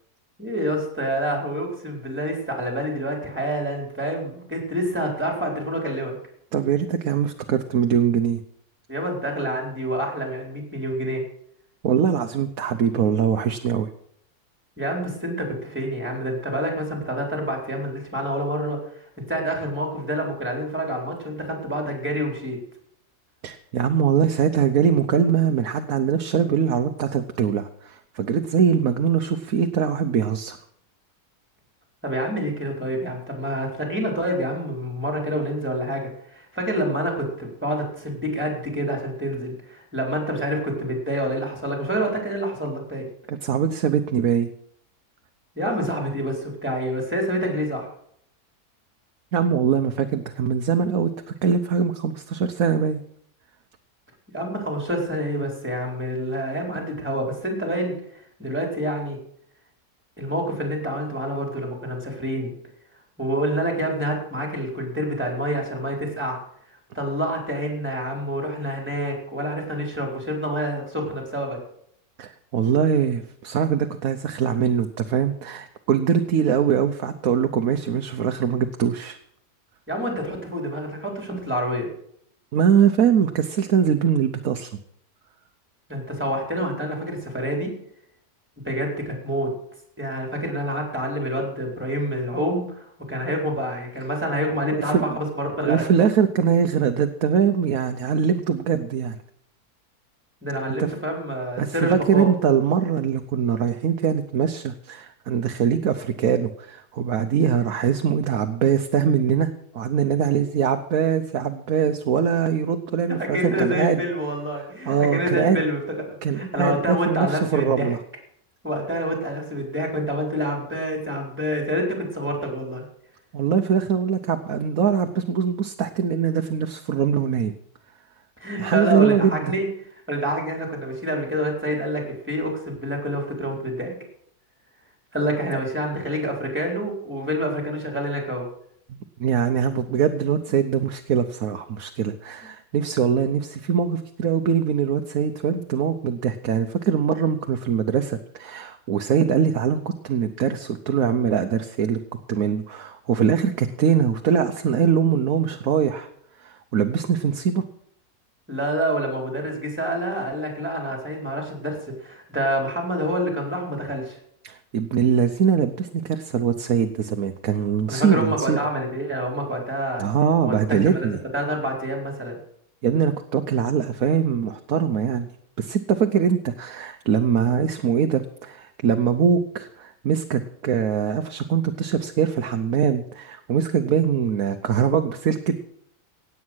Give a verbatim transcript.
ايه يا اسطى، يا لهوي اقسم بالله لسه على بالي دلوقتي حالا، فاهم؟ كنت لسه هتعرف على التليفون واكلمك. طب يا ريتك يا عم افتكرت مليون جنيه. يابا انت اغلى عندي واحلى من مية مليون جنيه. والله العظيم انت حبيبي، والله وحشني قوي. يا عم بس انت كنت فين يا عم؟ ده انت بقالك مثلا بتاع تلات اربع ايام ما نزلتش معانا ولا مره من ساعه اخر موقف ده، لما كنا قاعدين نتفرج على الماتش وانت خدت بعضك جري ومشيت. يا عم والله ساعتها جالي مكالمة من حد عندنا في الشارع بيقول لي العربية بتاعتك بتولع، فجريت زي المجنون اشوف في ايه، طلع واحد بيهزر. طب يا عم ليه كده؟ طيب يا عم، طب ما تلاقينا طيب يا عم مرة كده وننزل ولا حاجة. فاكر لما انا كنت بقعد اتصل بيك قد كده عشان تنزل؟ لما انت مش عارف كنت متضايق ولا ايه اللي حصل لك؟ مش فاكر وقتها كان ايه اللي حصل لك تاني؟ كانت صاحبتي سابتني باين. يا عم صاحبتي ايه بس وبتاع ايه بس؟ هي سابتك ليه؟ صح. يا عم والله ما فاكر، ده كان من زمن اوي، انت بتتكلم في حاجة من خمستاشر سنة باين. يا عم خمستاشر سنة ايه بس يا عم؟ الايام عدت هوا، بس انت باين دلوقتي يعني. الموقف اللي انت عملته معانا برضه لما كنا مسافرين وقلنا لك يا ابني هات معاك الكولدير بتاع المية عشان المية تسقع، طلعت عنا يا عم ورحنا هناك ولا عرفنا نشرب وشربنا مية سخنة بسببك. والله بصراحة ده كنت عايز اخلع منه، انت فاهم. كل ده تقيل قوي قوي، فقعدت اقول لكم ماشي ماشي، في الاخر ما جبتوش. يا عم انت تحط فوق دماغك، تحط في شنطة العربية. ما فاهم، كسلت انزل بيه من البيت اصلا. ده انت سوحتنا وقتها، انا فاكر السفرية دي بجد كانت موت يعني. فاكر ان انا قعدت اعلم الواد ابراهيم من العوم وكان هيغمى بقى يعني، كان مثلا هيغمى عليه بتاع وفي اربع خمس مرات من وفي الغرق. الاخر كان هيغرق، ده انت فاهم يعني، علمته بجد يعني. ده انا انت علمته ف... فاهم آه، بس سر فاكر انت البقاء. المرة اللي كنا رايحين فيها نتمشى عند خليج افريكانو، وبعديها راح اسمه ايه ده عباس تاه مننا، وقعدنا ننادي عليه يا عباس يا عباس، ولا يرد ولا يعمل، في الاخر اكنه كان زي قاعد. الفيلم والله. اه اكنه كان زي الفيلم قاعد افتكر. كان انا قاعد وقتها مت دافن على نفسه في نفسي الرملة. بالضحك. وقتها انا مت على نفسي بالضحك وانت عملت لي عباس يا عباس، يا ريتني كنت صورتك والله. والله في الاخر اقول لك عب... ندور على عباس، بص بص تحت لقينا دافن نفسه في الرملة ونايم. حاجة لا لا، واللي غريبة جدا. ضحكني اللي ضحكني احنا كنا ماشيين قبل كده، واد سيد قال لك افيه اقسم بالله كل ما افتكره اموت بالضحك. قال لك احنا ماشيين عند خليج افريكانو وفيلم افريكانو شغال هناك اهو. يعني أنا بجد الواد سيد ده مشكلة بصراحة، مشكلة. نفسي والله نفسي في مواقف كتير قوي بيني وبين الواد سيد، فاهم، تموت من الضحك يعني. فاكر المرة لما كنا في المدرسة وسيد قال لي تعالى كنت من الدرس، قلت له يا عم لا، درس ايه اللي كنت منه، وفي الآخر كتينا وطلع أصلا قايل لأمه إن هو مش رايح، ولبسني في نصيبة. لا لا، ولما المدرس جه سأله قال لك لا انا سعيد ما راحش الدرس، ده محمد هو اللي كان راح وما دخلش. ابن اللذينة لبسني كارثة، الواد سيد ده زمان كان انا فاكر نصيبة امك وقتها نصيبة. عملت ايه، امك وقتها اه ما ودتكش المدرسه بهدلتني. بتاعت اربع ايام مثلا. يا ابني انا كنت واكل علقه فاهم محترمه يعني. بس انت فاكر انت لما اسمه ايه ده، لما ابوك مسكك آه، قفشك وانت بتشرب سجاير في الحمام، ومسكك باين كهرباك بسلك.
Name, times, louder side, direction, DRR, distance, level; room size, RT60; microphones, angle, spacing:
voice 1, 0.4-6.1 8.9-11.2 14.8-22.6 32.0-43.1 45.6-47.9 54.3-59.2 60.2-62.5 63.2-66.4 66.9-71.6 79.9-81.9 85.9-87.7 88.6-89.5 90.0-95.8 100.4-102.3 113.2-115.8 116.1-118.0 118.6-122.8 128.4-129.7 130.1-134.0 135.1-138.5 139.9-140.0 158.5-164.2 167.9-170.1 170.4-171.1 171.3-172.4, equal, 5° right, 1 dB, 4.2 m, -27 dB
voice 2, 6.5-8.4 11.8-13.9 23.4-30.6 43.3-44.5 49.3-51.1 51.4-53.0 72.2-79.2 82.5-84.7 94.7-95.0 95.6-99.2 100.8-100.9 101.6-114.0 114.9-115.6 116.2-118.0 123.3-127.5 128.6-129.5 139.2-152.0 152.3-156.1 156.4-157.6 164.4-168.6 170.0-171.2 172.8-175.3 175.6-185.6, right 7 dB, 65° right, 6 dB, 1.3 m, -22 dB
17.0 x 8.5 x 6.3 m, 0.67 s
omnidirectional pair, 1.6 m